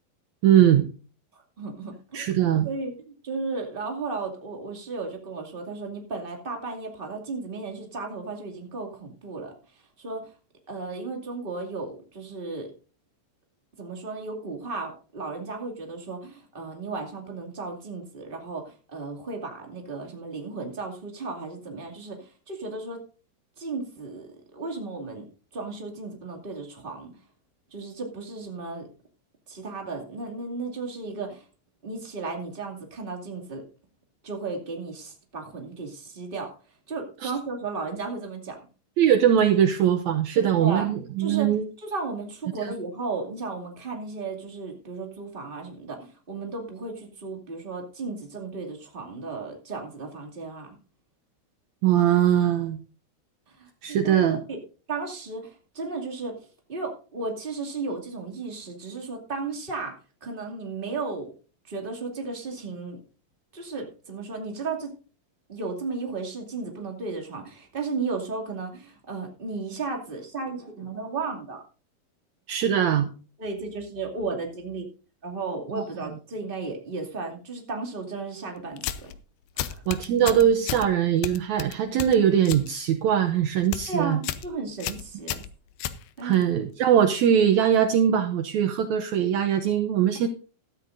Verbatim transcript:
嗯，是的。所以就是，然后后来我我我室友就跟我说，他说你本来大半夜跑到镜子面前去扎头发就已经够恐怖了，说呃，因为中国有就是怎么说呢，有古话，老人家会觉得说，呃，你晚上不能照镜子，然后呃会把那个什么灵魂照出窍还是怎么样，就是就觉得说镜子为什么我们装修镜子不能对着床，就是这不是什么其他的，那那那就是一个你起来你这样子看到镜子，就会给你吸把魂给吸掉。就装修的时候老人家会这么讲。是有这么一个说法，是的，我们我就是们就算我们出国了好像以后，你想我们看那些就是比如说租房啊什么的，我们都不会去租，比如说镜子正对着床的这样子的房间啊。哇，是的。当时真的就是因为我其实是有这种意识，只是说当下可能你没有觉得说这个事情就是怎么说，你知道这有这么一回事，镜子不能对着床，但是你有时候可能呃你一下子下意识可能会忘的。是的。所以这就是我的经历，然后我也不知道，这应该也也算，就是当时我真的是吓个半死。我听到都吓人，也还还真的有点奇怪，很神奇啊。对啊，就很神奇。哎，很让我去压压惊吧，我去喝个水压压惊。我们先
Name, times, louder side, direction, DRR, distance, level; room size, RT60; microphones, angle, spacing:
voice 1, 0.4-0.9 2.1-2.7 37.2-37.3 39.0-41.6 42.6-42.7 51.8-52.8 53.8-54.4 72.5-73.1 75.7-75.8 79.9-84.2 86.2-90.3, right 9 dB, 80° right, 7 dB, 1.7 m, -21 dB
voice 2, 1.3-2.3 2.6-2.9 3.2-9.5 10.0-10.2 10.7-12.7 13.8-23.0 23.6-27.1 27.7-28.9 29.5-31.4 31.8-33.6 34.2-36.5 36.9-38.6 40.4-40.9 41.2-41.5 41.8-50.8 53.6-54.6 54.9-56.3 56.7-59.9 60.2-61.3 61.7-63.0 63.5-64.9 65.5-71.6 73.4-74.8 75.2-79.1 79.6-79.8 83.9-85.4 86.2-86.4, right 3 dB, 20° right, 2 dB, 1.9 m, -34 dB
lighter multiple tries, 78.8-79.2 79.6-80.9 81.2-82.7 83.0-83.3 83.6-83.9 84.2-84.5 84.8-86.4, left 12 dB, 90° left, 2.7 m, -32 dB
15.0 x 13.0 x 2.6 m, 0.37 s
omnidirectional pair, 4.3 m